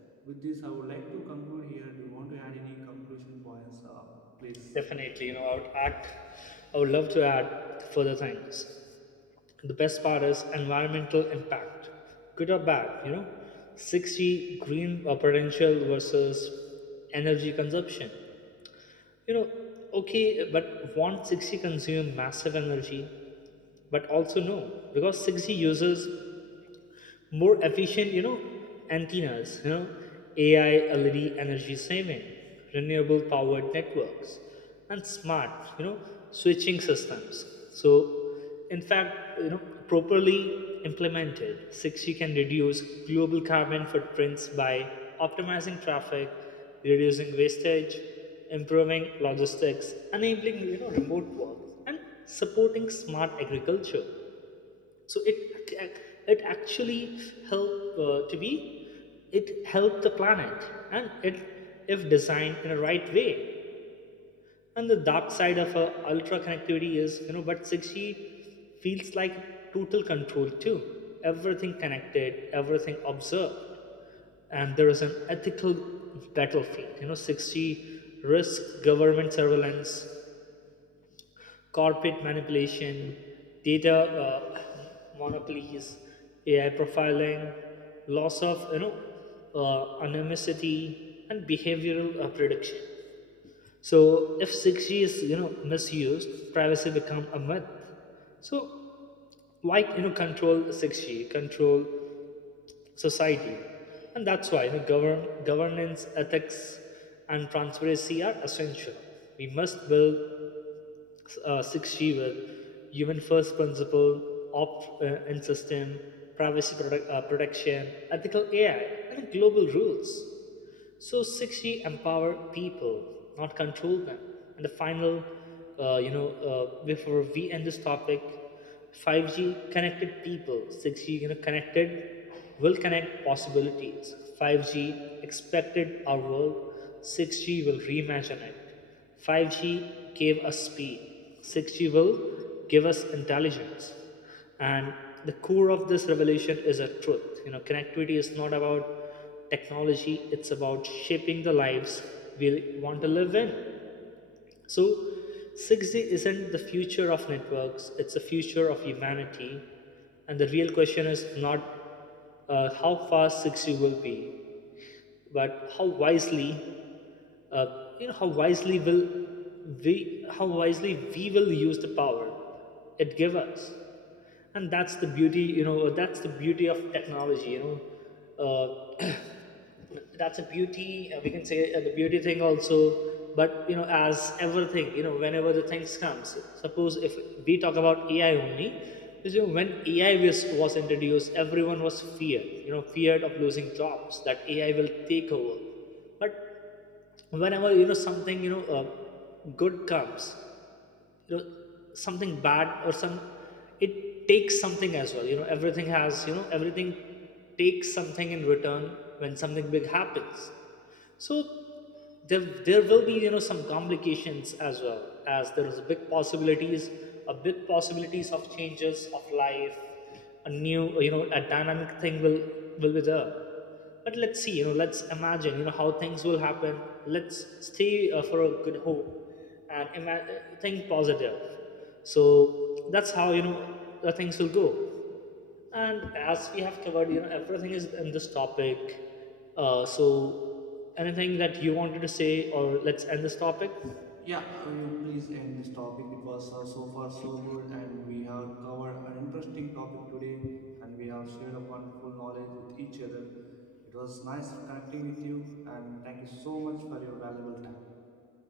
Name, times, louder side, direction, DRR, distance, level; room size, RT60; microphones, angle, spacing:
voice 1, 0.2-4.1 4.4-4.7 244.2-250.4 250.8-253.3 253.9-257.7, right 2 dB, 60° right, 1 dB, 3.6 m, -39 dB
voice 2, 4.7-7.5 7.8-8.7 9.6-11.7 12.4-13.3 13.8-16.5 17.1-18.1 18.7-18.9 19.3-19.5 19.9-20.7 20.9-23.1 23.9-24.7 24.9-26.1 27.0-28.4 28.9-29.9 30.4-32.3 32.7-34.4 34.9-36.0 36.3-37.5 37.7-38.2 38.7-39.6 39.9-40.5 40.8-44.9 45.2-46.3 46.8-48.0 48.5-51.6 51.9-52.0 52.3-54.1 55.1-58.6 59.3-61.4 61.9-63.4 64.8-68.2 68.8-69.4 69.7-70.9 71.2-73.5 74.5-75.8 76.3-80.1 81.4-83.1 83.6-84.9 85.1-86.0 86.5-87.5 88.1-89.0 89.5-90.9 91.3-92.8 93.8-96.3 96.5-97.6 98.4-98.7 99.6-101.9 103.0-103.6 104.1-106.8 107.3-109.0 109.4-110.3 111.3-112.4 112.9-114.3 114.5-116.0 116.4-120.2 121.0-123.0 123.4-124.2 124.6-125.3 125.8-128.2 128.6-132.0 132.3-136.6 137.0-138.5 139.2-139.8 140.1-141.0 141.4-142.2 142.7-143.9 144.2-145.0 145.2-148.9 149.5-152.1 152.4-153.6 154.7-155.0 155.3-159.6 160.3-161.7 162.5-164.3 164.8-165.0 165.3-166.6 167.5-169.1 169.6-172.3 173.0-173.7 174.5-177.8 178.4-179.3 179.9-195.6 196.2-196.4 197.3-198.9 199.4-200.3 201.3-201.5 201.9-203.2 203.8-204.0 204.3-206.9 207.6-210.5 211.2-211.6 212.3-219.8 220.4-222.5 222.8-223.4 224.1-229.1 229.7-231.4 232.1-232.6 232.9-233.7 234.0-234.8 235.7-239.0 239.6-240.4 241.0-243.9, left 4 dB, 25° left, 9 dB, 0.9 m, -28 dB
29.0 x 13.5 x 6.7 m, 2.5 s
cardioid pair, 90°, 30 cm